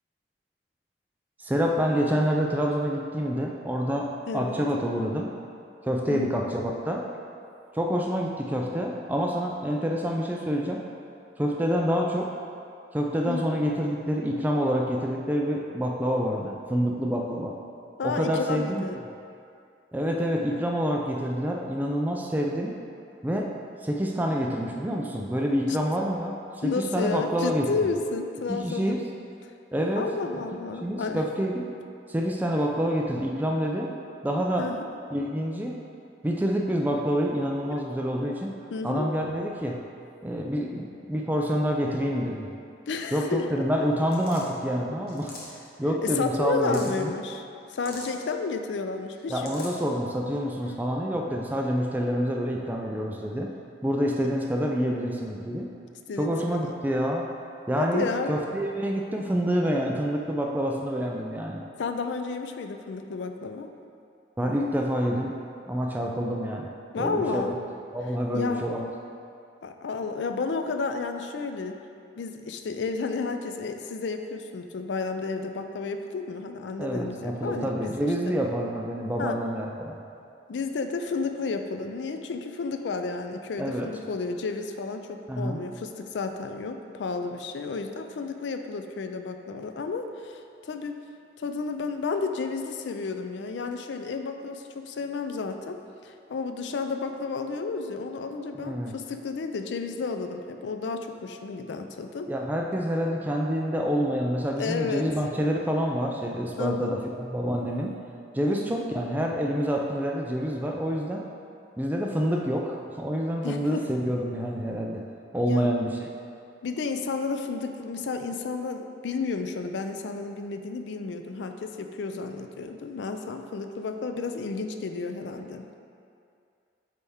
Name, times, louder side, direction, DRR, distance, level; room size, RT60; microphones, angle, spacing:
voice 1, 1.4-5.3 5.8-7.1 7.7-10.9 11.4-12.4 12.9-17.6 18.0-18.8 19.9-22.8 23.2-23.5 23.8-27.7 28.5-29.0 29.7-30.1 30.8-31.7 32.1-33.9 34.2-34.7 35.1-35.8 36.2-38.5 38.8-39.8 40.2-42.5 43.1-45.3 45.8-47.1 49.3-53.5 53.8-55.7 56.2-57.3 57.7-61.6 64.4-65.3 65.7-66.7 67.0-67.4 67.9-68.9 76.8-80.0 83.6-83.9 85.3-85.6 98.5-98.9 102.3-108.0 108.3-111.2 111.8-115.0 115.3-115.9, equal, 10° right, -1 dB, 0.3 m, -27 dB
voice 2, 4.3-4.6 6.1-6.4 13.3-13.6 18.0-19.0 25.7-25.8 26.6-29.0 30.0-31.2 34.6-34.9 37.7-37.8 38.7-39.1 42.9-43.5 46.0-49.5 50.6-50.8 54.2-54.3 56.1-56.7 57.8-58.3 61.8-63.7 66.9-67.5 68.3-68.7 69.6-71.8 72.2-78.4 79.2-79.4 80.5-91.0 91.4-95.8 96.0-102.3 104.6-105.1 106.6-107.0 108.5-108.8 113.4-113.9 115.5-115.7 116.6-125.7, left 4 dB, 80° left, 6 dB, 0.4 m, -32 dB
sound 1, 43.7-43.8 44.0-44.5 45.1-45.7 46.4-47.0 47.7-48.2 49.1-49.8, left 2 dB, 55° left, 1.0 m, -42 dB
8.3 x 3.4 x 3.5 m, 2.5 s
head